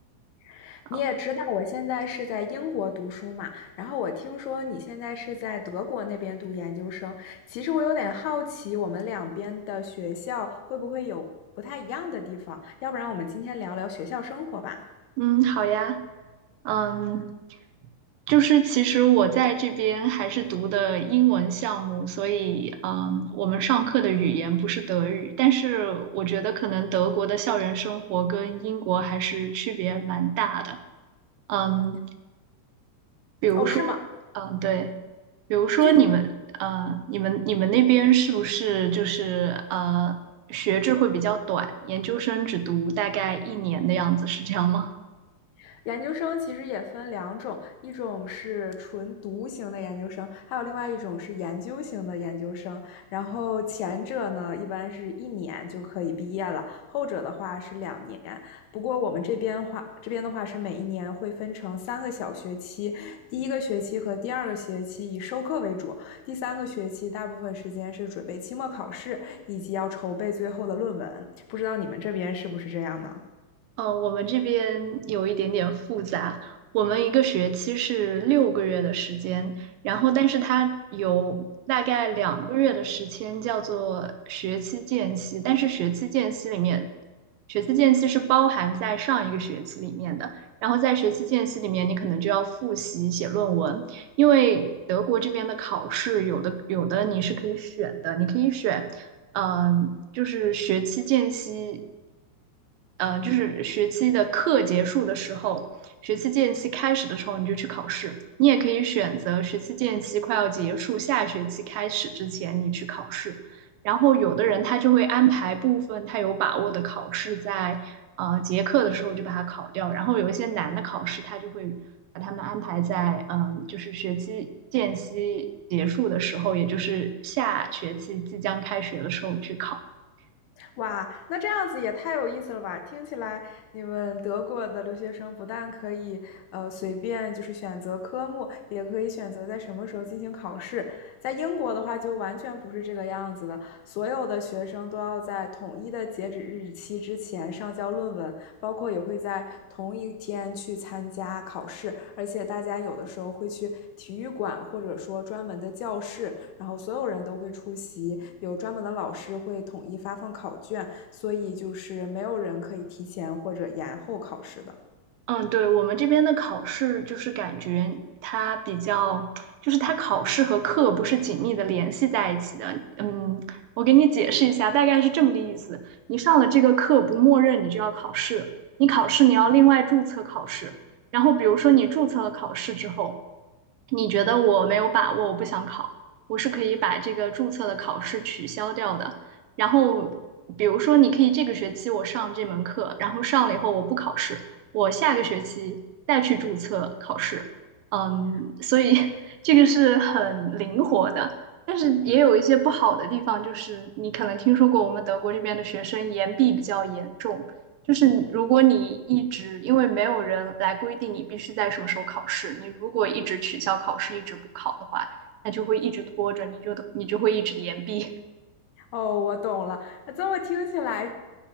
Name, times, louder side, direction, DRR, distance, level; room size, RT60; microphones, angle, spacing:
voice 1, 0.5-14.8 33.6-34.0 35.8-36.0 45.6-73.2 130.6-164.8 218.8-221.1, left 7 dB, 80° left, 6 dB, 3.6 m, -32 dB
voice 2, 15.2-16.0 16.7-17.3 18.3-30.8 31.5-32.0 33.4-33.9 34.4-34.9 35.5-36.3 36.6-40.2 40.5-44.9 73.8-86.9 87.5-90.3 90.6-99.1 99.3-101.8 103.0-113.4 113.8-121.8 122.2-129.8 165.3-175.8 176.1-178.5 178.8-180.7 181.1-183.2 183.9-185.9 186.3-189.1 189.6-190.2 190.5-194.4 194.7-195.8 196.1-197.4 197.9-201.3 201.7-207.4 207.9-215.1 215.4-218.1, right 11 dB, 75° right, 9 dB, 3.0 m, -24 dB
14.5 x 7.5 x 9.4 m, 1.2 s
omnidirectional pair, 5.5 m